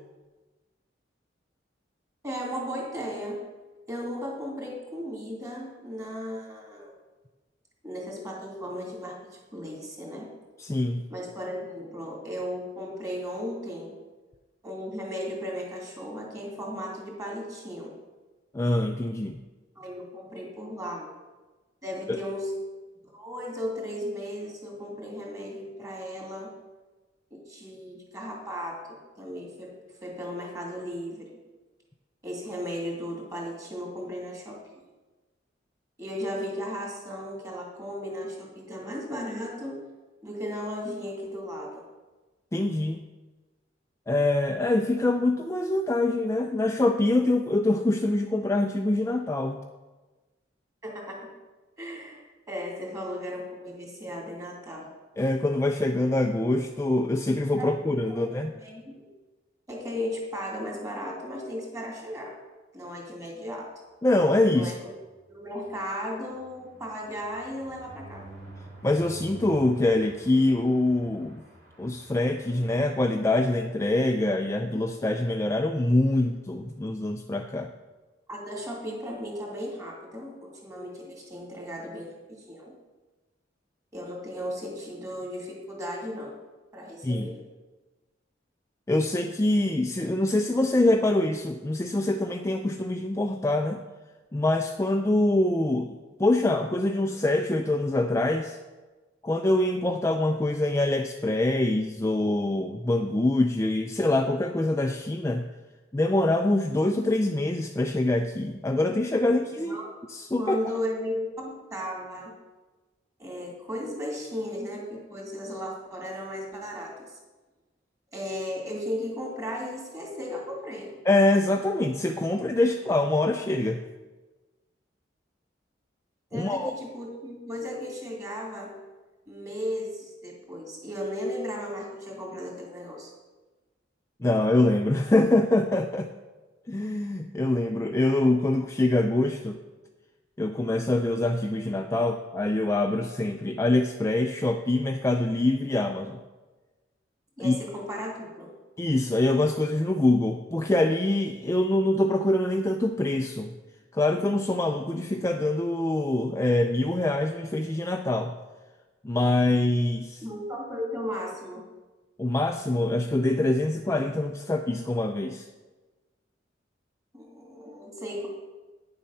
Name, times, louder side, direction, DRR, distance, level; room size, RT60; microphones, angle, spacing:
voice 1, 2.2-3.4 3.9-6.9 7.8-10.3 11.1-14.0 14.6-18.0 19.8-21.1 21.8-22.6 23.1-26.5 27.3-31.4 32.2-34.6 36.0-39.8 40.2-41.8 50.8-51.3 51.8-54.9 57.6-57.7 58.1-59.1 59.7-62.4 62.7-63.7 64.5-64.9 65.3-68.2 78.3-82.1 82.5-82.8 83.9-86.4 86.7-87.4 109.6-109.9 110.4-112.4 113.2-117.1 118.1-120.9 126.3-128.8 129.3-133.1 147.4-148.5 160.2-161.6 167.1-168.3, equal, 20° right, -1 dB, 2.4 m, -35 dB
voice 2, 10.6-11.0 18.5-19.4 22.1-22.2 42.5-43.0 44.1-49.6 55.2-58.5 64.0-64.7 68.8-71.4 71.8-77.7 87.0-87.3 88.9-93.8 94.3-98.6 99.2-105.5 105.9-109.8 110.1-110.6 121.1-123.8 126.3-126.7 134.2-136.1 136.7-139.6 140.4-146.2 147.4-147.6 148.8-153.5 153.9-158.3 159.0-160.2 162.2-165.5, left 2 dB, 15° left, 4 dB, 0.4 m, -24 dB
sound 1, 65.1-73.9 74.3-74.5 74.7-74.8 75.1-75.4, right 2 dB, 65° right, 2.8 m, -49 dB
9.8 x 7.3 x 5.5 m, 1.2 s
head